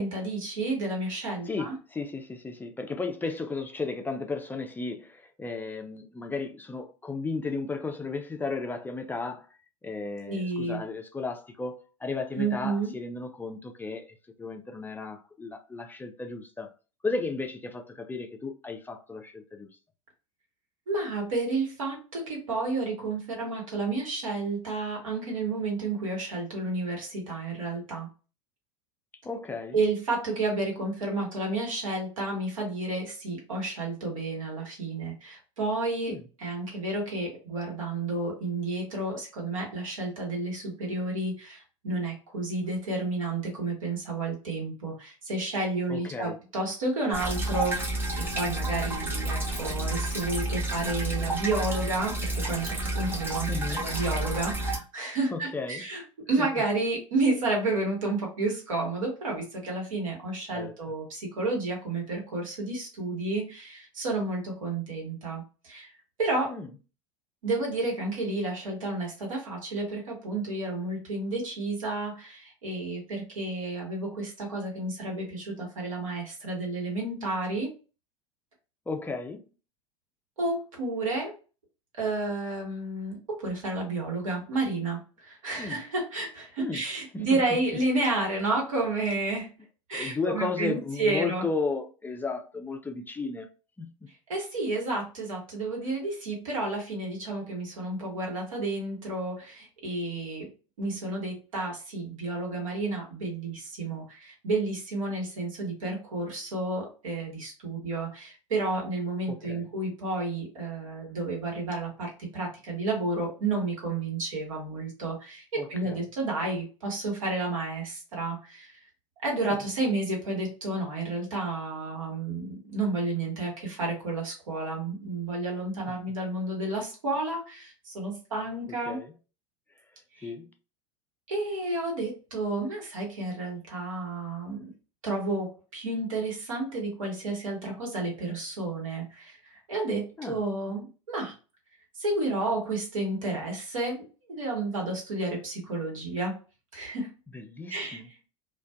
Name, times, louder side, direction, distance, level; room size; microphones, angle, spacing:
voice 1, 0.0-1.7 10.3-10.8 12.4-12.9 20.9-28.1 29.7-48.0 48.3-56.0 56.3-65.9 66.2-66.6 67.4-77.7 80.4-81.3 82.0-89.5 89.9-91.4 94.3-100.5 100.8-118.8 119.2-129.0 130.2-130.3 131.3-134.7 135.0-141.3 142.0-144.0 144.3-146.4 146.7-147.1 147.7-148.0, right 2 dB, 75° right, 1.2 m, -31 dB
voice 2, 1.4-9.5 9.8-14.1 14.4-16.7 17.0-19.7 29.2-29.8 36.1-36.2 45.9-46.4 53.5-53.9 55.3-55.8 56.4-56.5 60.5-60.8 66.5-66.7 78.9-79.4 85.6-85.8 86.6-86.8 87.1-87.2 90.0-93.5 93.8-94.1 109.3-109.6 115.6-116.0 119.4-119.6 128.9-129.1 130.2-130.5 140.2-140.4 147.3-148.1, left 4 dB, 10° left, 0.4 m, -34 dB
sound 1, 47.1-54.8, right 1 dB, 10° right, 0.8 m, -30 dB
2.5 x 2.2 x 2.2 m
hypercardioid pair, 85°, 17 cm